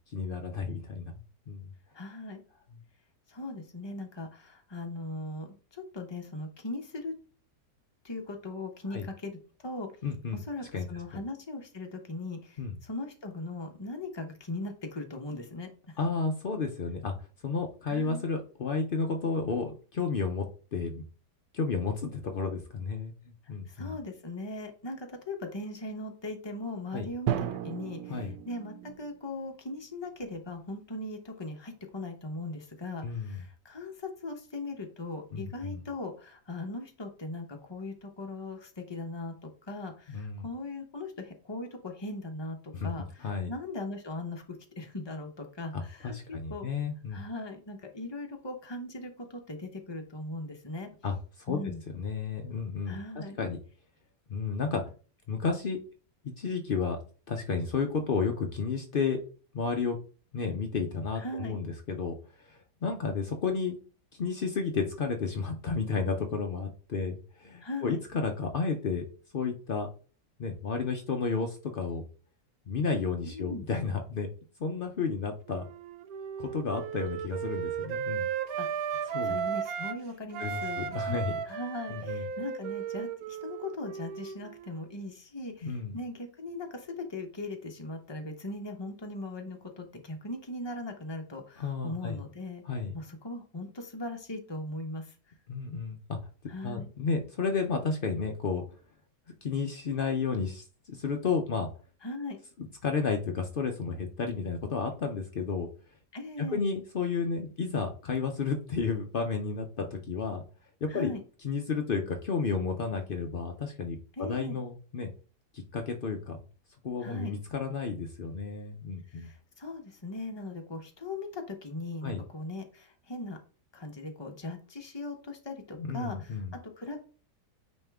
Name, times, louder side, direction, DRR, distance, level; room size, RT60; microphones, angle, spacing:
voice 1, 0.1-1.0 1.5-1.7 8.9-9.1 10.0-10.4 10.7-10.9 12.6-12.7 16.0-17.1 17.4-20.5 20.7-21.0 21.5-24.0 26.9-27.1 28.1-28.3 33.0-33.4 35.3-35.8 40.1-40.5 42.7-43.5 45.7-47.2 51.0-51.6 51.9-53.6 54.3-54.8 55.3-55.8 56.2-57.0 57.3-59.2 59.5-60.0 60.3-63.8 64.1-69.0 69.3-69.9 70.4-72.0 72.7-74.3 74.6-75.6 76.4-78.3 79.1-79.4 80.4-81.4 81.9-82.3 85.6-86.0 91.6-92.2 92.7-92.9 95.5-96.2 96.6-98.6 99.4-101.7 102.8-105.7 106.5-110.4 110.8-111.1 111.4-115.1 115.5-116.4 116.8-119.3 122.0-122.2 125.8-126.5, left 5 dB, 85° left, 4 dB, 0.4 m, -32 dB
voice 2, 1.9-2.4 3.3-7.1 8.0-9.9 10.3-16.0 17.9-18.2 23.4-39.3 39.7-42.6 42.8-44.4 44.8-46.7 47.1-50.9 51.5-51.8 52.9-53.4 61.1-61.6 67.6-68.0 73.3-73.6 78.6-92.6 92.9-95.1 96.5-96.9 102.0-102.4 106.1-106.7 110.9-111.2 114.2-114.6 117.0-117.3 119.1-123.4 123.7-127.0, left 2 dB, 25° left, 3 dB, 0.6 m, -39 dB
Drum, 27.3-29.2, right 11 dB, 90° right, 1.2 m, -34 dB
Wind instrument woodwind instrument, 75.5-80.0 80.3-84.8, right 7 dB, 70° right, 0.9 m, -35 dB
9.0 x 3.1 x 3.5 m, 0.38 s
omnidirectional pair, 1.9 m